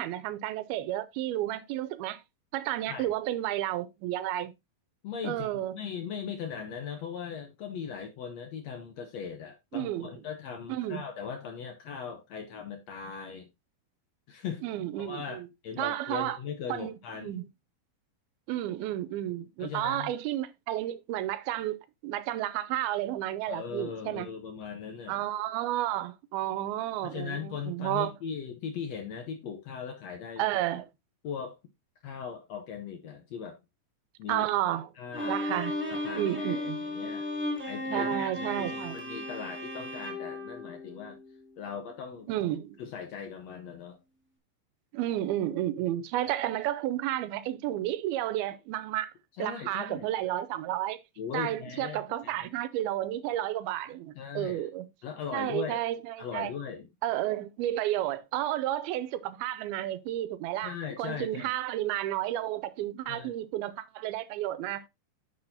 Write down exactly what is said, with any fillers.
หันมาทำการเกษตรเยอะพี่รู้ไหมพี่รู้สึกไหมเพราะตอนนี้หรือว่าเป็นวัยเราหรือยังไรไม่ถึงไม่ไม่ไม่ขนาดนั้นนะเพราะว่าก็มีหลายคนนะที่ทำเกษตรอ่ะบางคนก็ทำข้าวแต่ว่าตอนนี้ข้าวใครทำมันตายเพราะว่าเห็นบอกเรียนไม่เกินหกพันอืมอืมอืมอ๋อไอ้ที่อะไรเหมือนมัดจำมัดจำราคาข้าวอะไรประมาณนี้เหรอพี่ใช่ไหมประมาณนั้นน่ะอ๋ออ๋อเพราะฉะนั้นคนตอนนี้ที่ที่พี่เห็นนะที่ปลูกข้าวแล้วขายได้พวกข้าวออร์แกนิกอ่ะที่แบบมีราคาราคาแพงอย่างเงี้ยใช่ใช่มันมีตลาดที่ต้องการแต่นั่นหมายถึงว่าเราก็ต้องคือใส่ใจกับมันนะเนาะอืมอืมอืมอืมใช่แต่แต่มันก็คุ้มค่าถูกไหมไอ้ถุงนิดเดียวเนี่ยบางมาราคาเกือบเท่าไหร่ร้อยสองร้อยได้เทียบกับข้าวสารห้ากิโลนี่แค่ร้อยกว่าบาทเองเออแล้วอร่อยด้วยใช่ใช่ใช่เออเออมีประโยชน์อ๋อลดเทรนด์สุขภาพมันมาไงพี่ถูกไหมล่ะคนกินข้าวปริมาณน้อยลงแต่กินข้าวที่มีคุณภาพเลยได้ประโยชน์มาก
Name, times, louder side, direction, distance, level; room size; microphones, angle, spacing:
voice 1, 0.0-2.2 2.5-4.5 5.2-5.8 9.7-10.2 10.7-11.0 14.6-15.5 15.8-16.4 16.7-17.5 18.5-21.8 22.0-24.3 25.1-28.1 30.4-30.9 34.3-34.9 35.3-35.7 36.1-36.8 37.9-39.0 42.3-42.8 44.9-49.1 49.4-51.0 51.3-54.9 55.3-56.5 57.0-64.9, right 13 dB, 90° right, 2.6 m, -32 dB
voice 2, 5.0-13.5 14.3-14.6 15.0-17.4 19.6-20.1 23.5-25.2 27.0-30.4 31.2-31.6 32.0-33.6 34.2-34.4 35.0-35.4 35.9-37.2 37.7-41.2 41.6-42.3 42.8-44.0 49.4-50.1 51.2-52.0 52.4-52.5 54.2-54.6 55.0-55.8 56.2-56.8 60.6-61.5 63.1-63.3, left 7 dB, 80° left, 1.5 m, -39 dB
Bowed string instrument, 35.1-41.4, left 1 dB, 10° right, 0.6 m, -35 dB
9.7 x 6.7 x 2.7 m
omnidirectional pair, 4.3 m